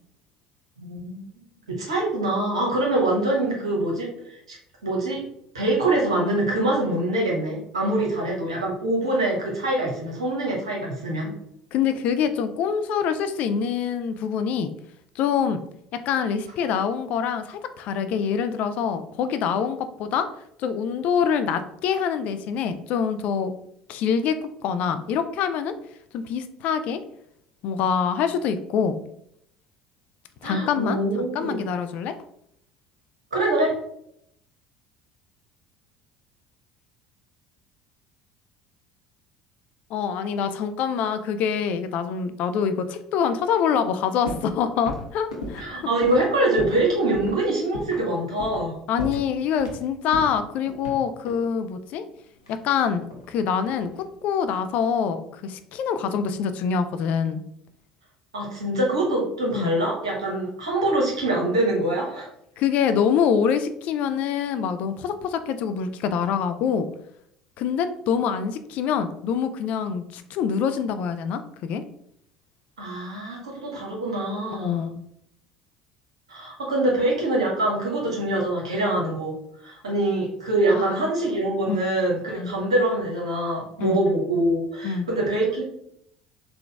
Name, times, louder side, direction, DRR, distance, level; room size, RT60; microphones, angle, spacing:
voice 1, 0.8-1.2 1.7-4.6 4.8-5.2 5.5-11.3 30.4-31.6 33.3-33.7 45.6-48.8 58.3-62.3 72.8-74.8 76.3-79.3 79.6-85.6, right 1 dB, 80° right, -2 dB, 1.0 m, -24 dB
voice 2, 11.7-14.7 15.2-15.6 15.9-20.3 20.6-23.5 23.9-25.7 26.1-27.0 27.6-29.0 30.4-32.1 39.9-45.9 48.9-52.0 52.5-57.4 59.5-59.7 62.6-66.9 67.6-71.8 74.6-75.0 80.7-80.9 81.7-81.8 82.3-82.5 83.8-84.0 84.8-85.1, left 7 dB, 55° left, 10 dB, 0.3 m, -25 dB
sound 1, 44.3-44.6 44.9-46.9 47.1-47.4 47.7-48.1 48.4-48.7 49.0-49.8 50.1-51.5 52.4-53.3 53.6-54.1, left 1 dB, 85° left, 0.7 m, -35 dB
3.8 x 2.3 x 3.3 m, 0.73 s
figure-of-eight pair, 60°, 3 cm